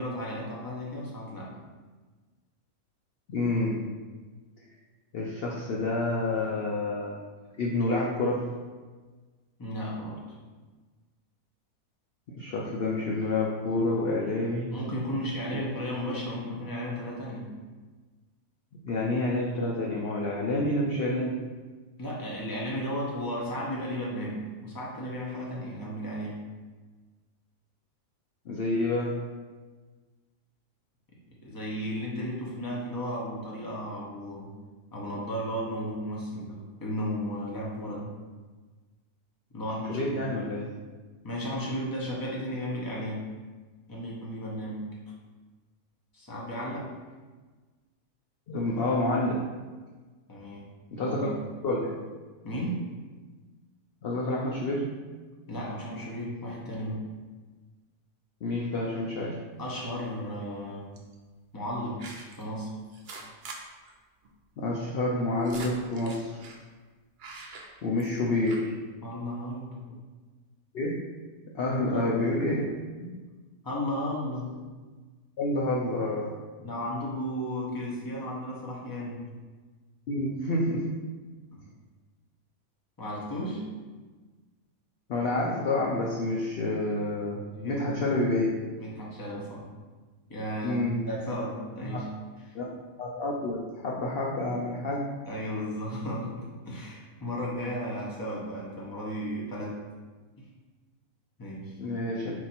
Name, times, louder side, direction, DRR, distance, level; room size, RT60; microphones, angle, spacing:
voice 1, 0.0-1.5 9.6-10.2 14.7-17.5 22.0-26.4 31.4-34.5 34.9-38.1 39.5-40.1 41.2-43.2 43.9-44.9 46.1-46.9 50.3-50.6 51.0-51.3 52.4-52.8 55.5-57.0 59.6-60.9 61.5-62.0 62.4-62.7 69.0-69.8 71.8-72.0 73.6-74.5 76.6-79.2 81.5-81.6 83.0-83.6 87.5-88.1 88.8-89.7 90.3-92.1 95.2-99.8 100.4-100.5 101.4-101.8, equal, 20° left, -4 dB, 0.7 m, -34 dB
voice 2, 3.3-3.8 5.1-7.2 7.6-8.5 12.3-14.7 15.5-15.6 18.8-21.4 28.5-29.3 39.9-40.7 48.5-49.4 50.9-51.3 51.6-51.9 54.0-54.9 58.4-59.3 64.6-66.4 67.8-68.7 70.7-70.9 71.5-72.6 73.0-73.1 75.4-76.3 80.1-80.8 85.1-88.5 90.6-91.0 91.8-92.0 92.5-92.6 93.0-95.1 101.8-102.3, left 2 dB, 65° left, -3 dB, 0.6 m, -28 dB
sound 1, 59.8-60.2 61.0-61.1 62.0-62.4 62.9-63.6 63.9-64.0 64.2-64.3 65.1-66.6 67.2-68.2 68.4-68.7, right 3 dB, 85° right, 0.4 m, -44 dB
4.6 x 2.8 x 4.2 m, 1.3 s
omnidirectional pair, 1.6 m